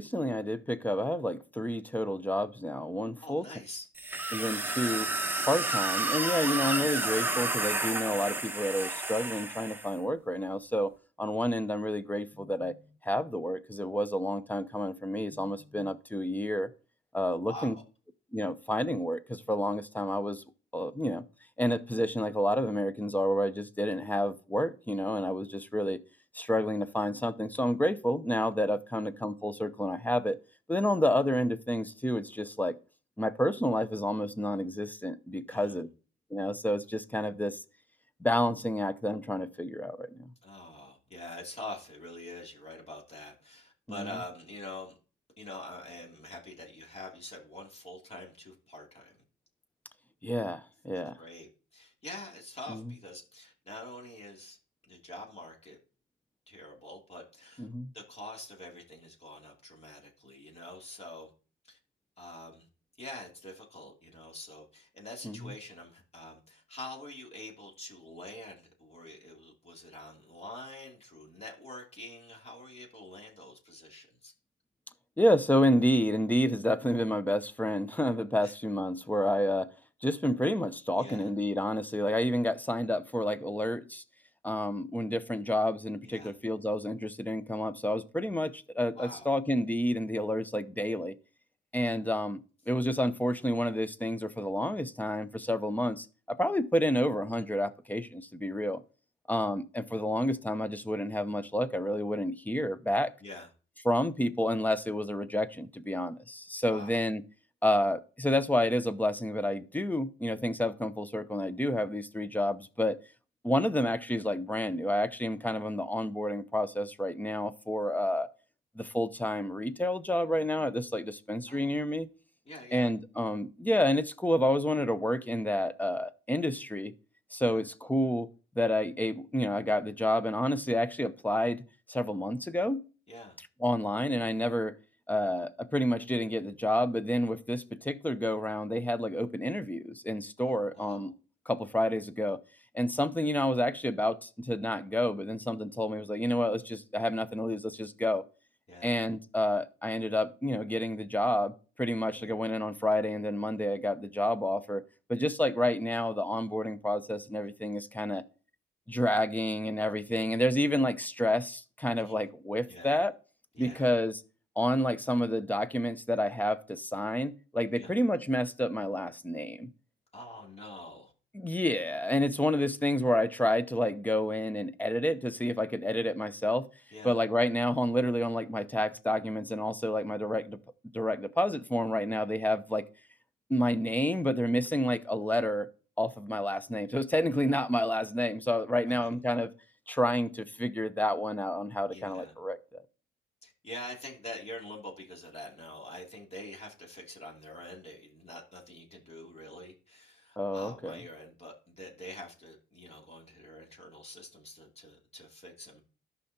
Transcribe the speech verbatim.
Recently, I did pick up I have, like, three total jobs now, one Oh, full-time nice. and then two part-time, and yeah, you know, I'm really grateful 'cause I do know a lot of people that are struggling trying to find work right now, so on one end, I'm really grateful that I have the work 'cause it was a long time coming for me, it's almost been up to a year, uh, looking Wow. you know, finding work 'cause for the longest time I was, uh, you know, in a position like a lot of Americans are where I just didn't have work, you know, and I was just really struggling to find something, so I'm grateful now that I've kinda come full circle and I have it, but then on the other end of things too, it's just like my personal life is almost nonexistent because of you know, so it's just kind of this balancing act that I'm trying to figure out right now. Oh, yeah, it's tough, it really is, you're right about that. But, Mhm. um, you know you know, I am happy that you have you said one full-time, two part-time. Yeah, That's yeah. great. Yeah, it's tough Mhm. because not only is the job market terrible, but Mhm. the cost of everything has gone up dramatically, you know, so, um, yeah, it's difficult, you know, so in that Mhm. situation, um um, how were you able to land? Were it w was it online, through networking? How were you able to land those positions? Yeah, so Indeed Indeed has definitely been my best friend the past few months where I, uh, just been pretty much stalking Yeah. Indeed, honestly, like, I even got signed up for, like, alerts, um, when different jobs in the Yeah. particular fields I was interested in come up, so I was pretty much, uh uh, Wow. stalk Indeed and the alerts, like, daily, and, um, it was just unfortunately one of those things where for the longest time, for several months, I probably put in over a hundred applications to be real, um, and for the longest time, I just wouldn't have much luck, I really wouldn't hear back Yeah. from people unless it was a rejection, to be honest, so Wow. then, uh so that's why it is a blessing that I do you know, things have come full circle and I do have these three jobs, but one of them actually is, like, brand new, I actually am kind of in the onboarding process right now for, uh, the full-time retail job right now at this, like, dispensary Oh. near me, Yeah, yeah. and, um yeah, and it's cool, I've always wanted to work in that, uh, industry, so it's cool that I able you know, I got the job, and honestly, I actually applied several months ago Yeah. online, and I never uh, I pretty much didn't get the job, but then with this particular go-round, they had, like, open interviews in store, um, Wow. couple Fridays ago, and something you know, I was actually about t to not go, but then something told me, it was like, "You know what? Let's just I have nothing to lose, let's just go," Yeah. and, uh, I ended up, you know, getting the job pretty much, like, I went in on Friday, and then Monday, I got the job offer, but just like right now, the onboarding process and everything is kinda dragging and everything, and there's even, like, stress kind of, like, with Yeah. that Yeah. because on, like, some of the documents that I have to sign, like, they Yeah. pretty much messed up my last name. Oh, no. Yeah, and it's one of those things where I tried to, like, go in and edit it to see if I could edit it myself, but, Yeah. like, right now, on literally on, like, my tax documents and also, like, my direct dep direct deposit form right now, they have, like, my name, but they're missing, like, a letter off of my last name, so it's technically not my last name, so right now, I'm Right. kind of trying to figure that one out on how to kinda, like, Yeah. correct that. Yeah, I think that you're in limbo because of that now. I think they have to fix it on their end, eh, not nothing you can do really, Oh, um, on okay. your end, but they they have to, you know, go into their internal systems to to to fix 'em.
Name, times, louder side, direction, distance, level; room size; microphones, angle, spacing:
voice 1, 0.0-3.4 4.3-5.1 5.5-10.9 11.2-12.7 13.0-16.7 17.1-17.7 18.3-20.4 20.7-21.2 21.6-26.0 26.3-30.4 30.7-32.7 33.2-35.9 36.3-37.6 38.2-40.3 43.9-44.0 50.2-51.2 52.7-52.8 57.6-57.9 65.2-65.4 75.2-79.7 80.0-84.0 84.4-91.1 91.7-92.4 92.7-98.8 99.3-103.1 103.8-107.2 107.6-113.0 113.4-118.3 118.8-122.1 122.7-126.9 127.3-131.6 131.9-132.8 133.6-134.8 135.1-141.1 141.5-142.4 142.7-148.2 148.8-151.5 151.8-154.8 155.1-158.2 158.9-163.1 163.6-164.2 164.6-169.7 171.3-176.7 177.0-180.6 180.9-182.8 183.5-185.7 186.0-189.5 189.9-192.8 200.4-201.0, left 1 dB, 10° left, 0.7 m, -29 dB
voice 2, 3.2-3.9 17.4-17.8 35.5-35.9 40.4-44.9 45.4-49.2 50.9-54.6 54.9-55.8 56.5-57.7 57.9-61.3 61.6-61.8 62.2-62.7 63.0-74.3 78.4-78.5 81.0-81.3 86.0-86.4 88.9-89.3 103.2-103.5 106.6-107.0 121.5-121.7 122.4-122.9 127.4-127.6 133.1-133.4 140.4-141.1 148.7-149.0 152.1-152.3 162.0-162.2 162.7-163.0 163.5-163.9 167.7-167.9 170.1-171.1 176.9-177.1 188.9-189.2 191.9-192.3 193.4-205.8, left 1 dB, 30° left, 2.9 m, -46 dB
sound 1, 4.0-9.9, right 2 dB, 10° right, 1.0 m, -31 dB
13.5 x 5.8 x 2.8 m
cardioid pair, 90°, 20 cm